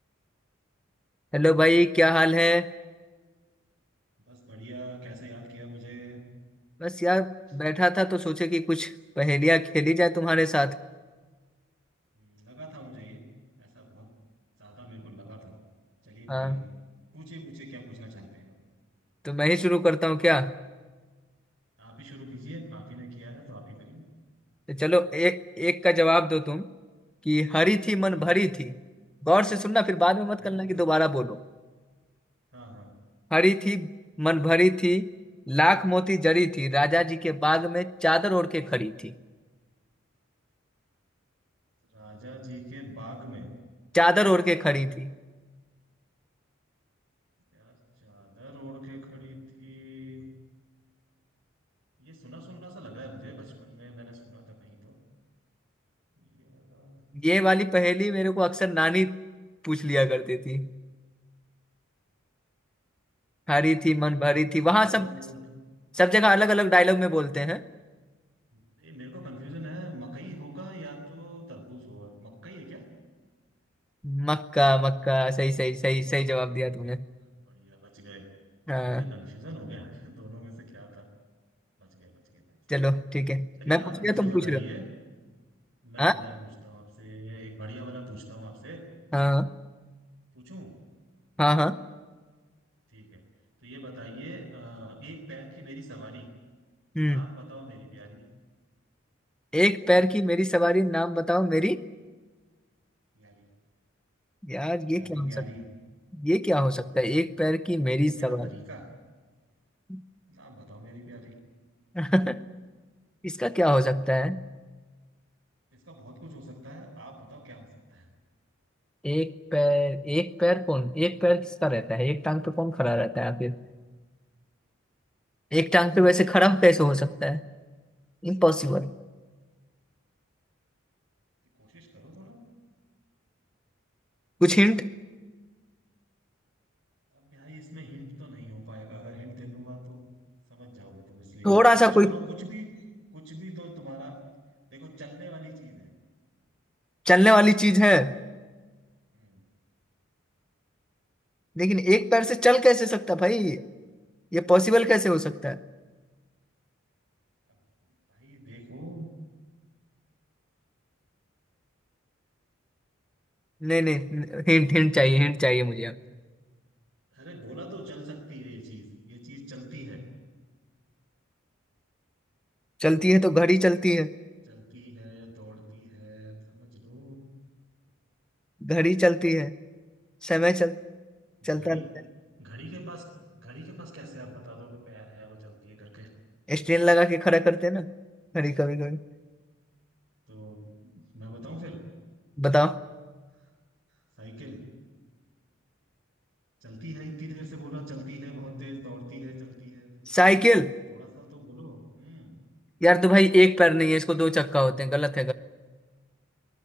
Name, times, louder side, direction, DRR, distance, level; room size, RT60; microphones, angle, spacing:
voice 1, 1.3-2.7 6.8-10.8 16.3-16.6 19.2-20.5 24.7-26.7 27.2-28.7 29.2-31.4 33.3-33.9 34.2-35.1 35.5-39.1 43.9-45.1 57.1-59.1 59.6-60.7 63.5-65.1 65.9-67.6 74.0-77.1 78.7-79.1 82.7-84.6 86.0-86.1 89.1-89.5 91.4-91.8 96.9-97.3 99.5-101.8 104.5-105.3 106.2-108.5 109.9-110.0 111.9-112.4 113.2-114.4 119.0-123.6 125.5-127.4 128.2-128.9 134.4-134.9 141.4-142.2 147.1-148.2 151.6-153.6 154.3-155.6 163.6-165.9 172.8-174.1 178.6-179.5 180.2-180.8 181.4-181.8 186.5-187.9 188.3-189.0 192.4-192.8 200.1-200.7 202.8-205.3, equal, 5° left, 11 dB, 0.8 m, -23 dB
voice 2, 4.3-6.2 12.2-13.2 13.6-14.1 14.6-15.6 16.0-16.7 17.1-18.5 21.8-24.0 28.1-28.3 30.4-30.6 32.5-32.9 41.9-43.5 47.5-50.3 52.0-55.0 56.2-57.0 64.7-65.6 68.8-72.8 77.2-78.2 78.8-81.1 81.8-82.4 83.6-84.8 85.8-88.8 90.3-90.8 92.9-93.2 93.6-96.3 97.0-98.2 103.1-103.5 104.9-105.7 107.9-108.8 110.3-111.3 115.7-118.1 131.5-132.4 137.1-140.1 140.5-142.8 143.1-144.2 144.7-145.9 149.1-149.4 158.1-159.1 167.1-170.0 174.4-177.2 181.6-181.9 182.4-183.1 183.4-186.1 190.3-191.8 193.3-193.5 193.9-194.6 196.6-200.3 200.9-202.4, right 1 dB, 65° right, -2 dB, 4.2 m, -43 dB
23.0 x 20.0 x 9.7 m, 1.3 s
head